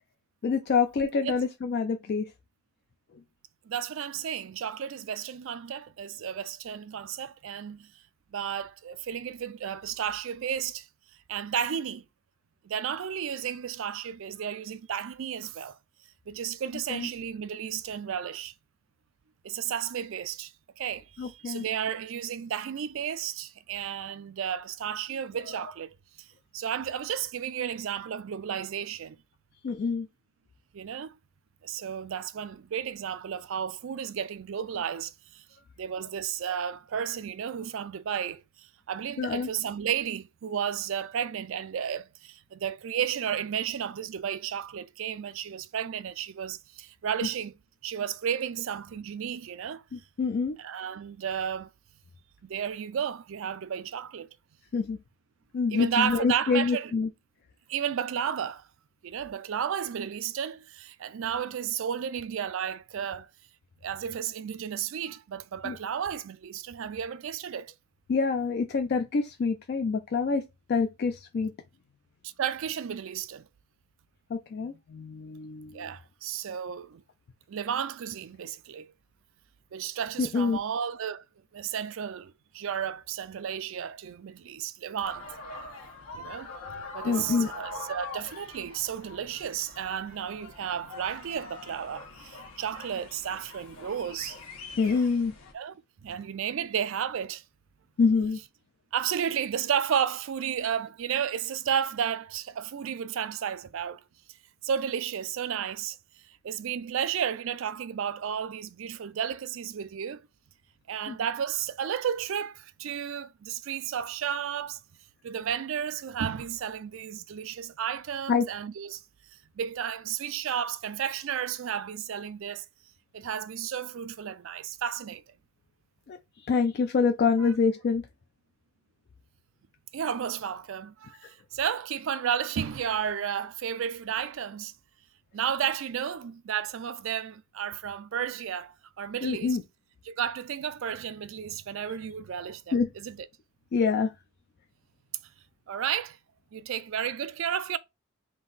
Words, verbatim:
But the chocolate and all Yes, is from other place. that's what I'm saying. Chocolate is Western concept, is a Western concept, and but filling it with uh, pistachio paste and tahini. They're not only using pistachio paste; they are using tahini as well, which is Okay. quintessentially Middle Eastern relish. It's a sesame paste. Okay, so Okay. they are using tahini paste and uh, pistachio with chocolate. So I'm, I was just giving you an example of globalization, Mm-mm. you know. So that's one great example of how food is getting globalized. There was this uh, person, you know, who from Dubai, I believe that it Uh, was some lady who was uh, pregnant, and uh, the creation or invention of this Dubai chocolate came when she was pregnant, and she was relishing, she was craving something unique, you know. mm-mm. And uh, there you go, you have Dubai chocolate. Even Which is that, for very that famous. matter, even baklava, you know, baklava is Middle Eastern, and now it is sold in India like uh, as if it's indigenous sweet, but, but baklava is Middle Eastern. Have you ever tasted it? Yeah, it's a Turkish sweet, right? Baklava is Turkish sweet. It's Turkish and Middle Eastern. Okay. Yeah, so Levant cuisine basically, which stretches from Mm-mm. all the Central Europe, Central Asia to Middle East, Levant, you know. But it's, Mm-mm. it's uh, definitely it's so delicious, and now you have variety of baklava, chocolate, saffron, rose, Mm-mm. you know, and you name it, they have it. Mm-mm. Absolutely, the stuff of foodie, um, you know, it's the stuff that a foodie would fantasize about. So delicious, so nice. It's been pleasure, you know, talking about all these beautiful delicacies with you. And that was a little trip to the streets of shops, to the vendors who have been selling these delicious Hi. items, and those big time sweet shops, confectioners who have been selling this. It has been so fruitful and nice, fascinating. Thank you for the conversation. You're most welcome. So keep on relishing your uh, favorite food items. Now that you know that some of them are from Persia or Middle Mm-mm. East, you got to think of Persia and Middle East whenever you would relish them, isn't it? Yeah. All right? You take very good care of your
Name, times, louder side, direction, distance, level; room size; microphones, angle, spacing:
voice 1, 0.4-2.3 16.9-17.1 21.2-21.6 29.6-30.1 39.2-39.5 49.9-50.6 54.7-55.0 55.5-57.1 65.6-65.8 68.1-71.5 74.3-75.9 80.2-80.6 87.0-87.5 94.8-95.3 98.0-98.4 111.1-111.2 118.3-118.5 126.1-128.0 131.2-131.3 139.2-139.6 142.7-142.9 143.7-144.1, left 5 dB, 50° left, 0.3 m, -26 dB
voice 2, 3.6-7.9 8.3-10.9 11.3-12.1 12.6-15.8 16.3-18.5 19.4-26.3 26.5-29.2 30.7-31.1 31.6-35.4 35.8-47.6 47.8-49.8 50.6-51.7 52.4-54.3 55.7-56.9 57.7-58.7 59.0-63.3 63.8-67.7 72.2-73.5 75.7-77.0 77.5-78.9 79.7-81.2 81.5-85.3 86.1-86.5 86.9-94.4 95.5-97.4 98.9-104.0 104.6-106.0 106.4-110.3 110.9-114.8 115.2-119.0 119.3-122.7 123.1-125.2 129.9-134.7 135.3-139.6 140.1-143.2 145.7-146.2 146.5-147.8, right 8 dB, 60° right, 0.4 m, -33 dB
sound 1, 85.0-95.5, left 2 dB, 80° left, 1.3 m, -43 dB
3.8 x 2.6 x 3.9 m
head